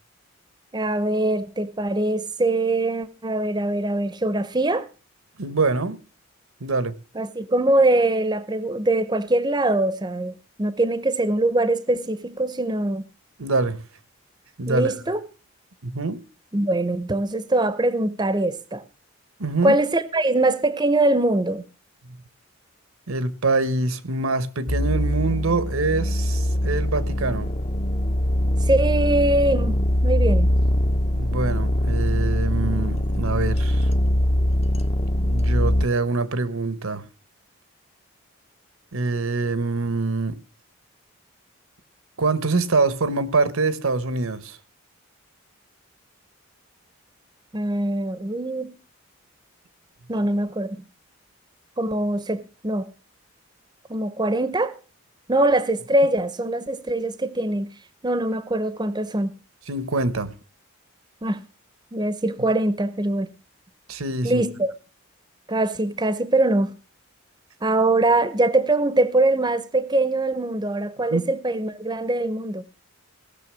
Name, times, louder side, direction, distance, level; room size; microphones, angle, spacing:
voice 1, 0.7-4.9 7.1-13.0 14.7-15.2 16.5-18.8 19.6-21.6 28.6-29.8 30.0-30.5 47.5-48.7 50.1-50.8 51.8-52.9 53.9-54.8 55.3-57.7 58.0-59.3 61.2-61.4 61.9-63.3 64.2-64.7 65.5-66.7 67.6-72.6, right 2 dB, 20° right, 0.7 m, -22 dB
voice 2, 5.4-6.0 6.6-7.0 13.4-13.8 14.6-14.9 15.8-16.2 19.4-19.8 22.0-22.2 23.1-27.5 31.1-33.9 35.2-37.1 38.9-40.4 42.2-44.6 59.7-60.4 63.9-64.4 71.1-71.2, right 3 dB, 75° right, 1.1 m, -25 dB
sound 1, 24.7-35.9, left 1 dB, 30° left, 0.6 m, -22 dB
17.5 x 6.6 x 6.2 m
head